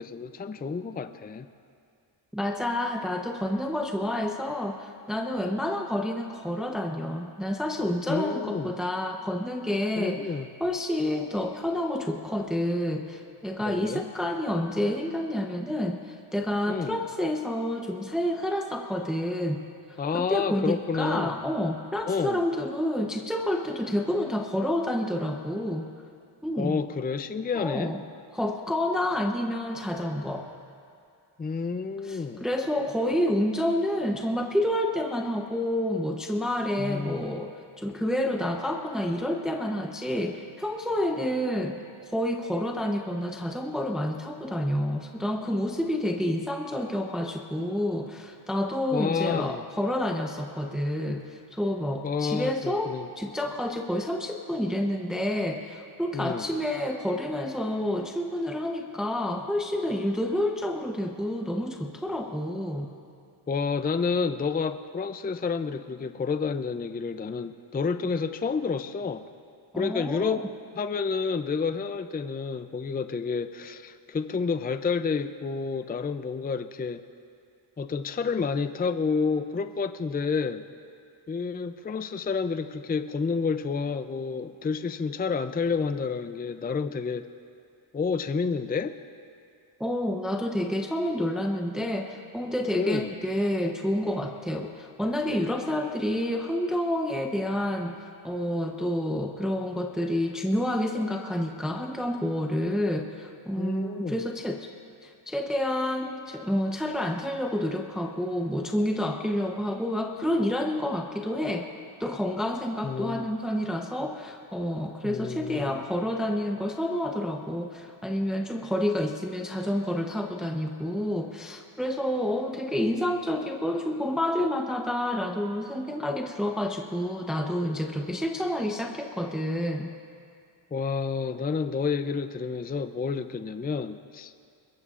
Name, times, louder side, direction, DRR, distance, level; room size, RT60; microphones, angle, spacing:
voice 1, 0.0-1.5 8.1-8.7 10.0-10.5 13.6-14.1 16.7-17.0 20.0-21.4 22.1-22.4 26.6-27.9 31.4-32.5 36.8-37.2 48.9-49.6 52.0-53.1 56.1-56.5 63.5-69.3 69.8-70.5 70.8-77.0 77.8-80.7 81.3-87.2 87.9-88.9 92.8-93.1 103.6-104.2 112.8-113.3 115.0-115.8 130.7-134.3, left 5 dB, 20° left, 10 dB, 0.5 m, -29 dB
voice 2, 2.3-10.3 10.6-19.6 19.9-25.9 26.4-26.8 27.5-28.0 28.3-30.5 32.0-37.5 37.8-62.9 69.7-70.4 89.8-104.7 105.0-111.7 112.0-129.9, left 1 dB, ahead, 2 dB, 0.9 m, -29 dB
29.5 x 15.0 x 2.5 m, 2.4 s
cardioid pair, 85°, 49 cm